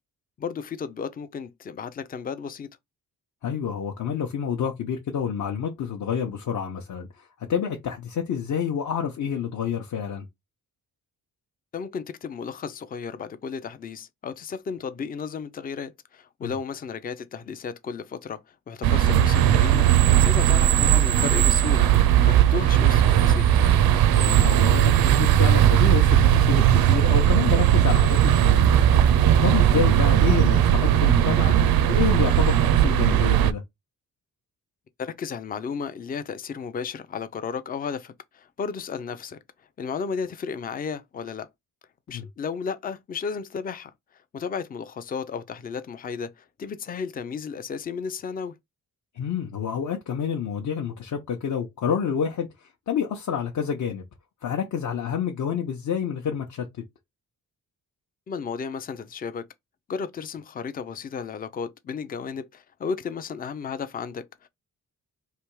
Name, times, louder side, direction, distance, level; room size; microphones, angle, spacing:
voice 1, 0.4-2.7 11.7-23.6 35.0-39.4 39.8-41.5 42.1-43.9 44.3-48.6 58.3-59.5 59.9-64.5, left 6 dB, 25° left, 0.3 m, -34 dB
voice 2, 3.4-10.3 16.4-16.5 20.3-20.5 24.1-28.8 29.2-31.6 31.9-33.6 42.1-42.2 49.1-54.0 54.4-56.6, left 8 dB, 55° left, 0.8 m, -28 dB
sound 1, 18.8-33.5, right 11 dB, 80° right, 0.5 m, -18 dB
3.3 x 2.9 x 4.6 m
wide cardioid pair, 180°, 35 cm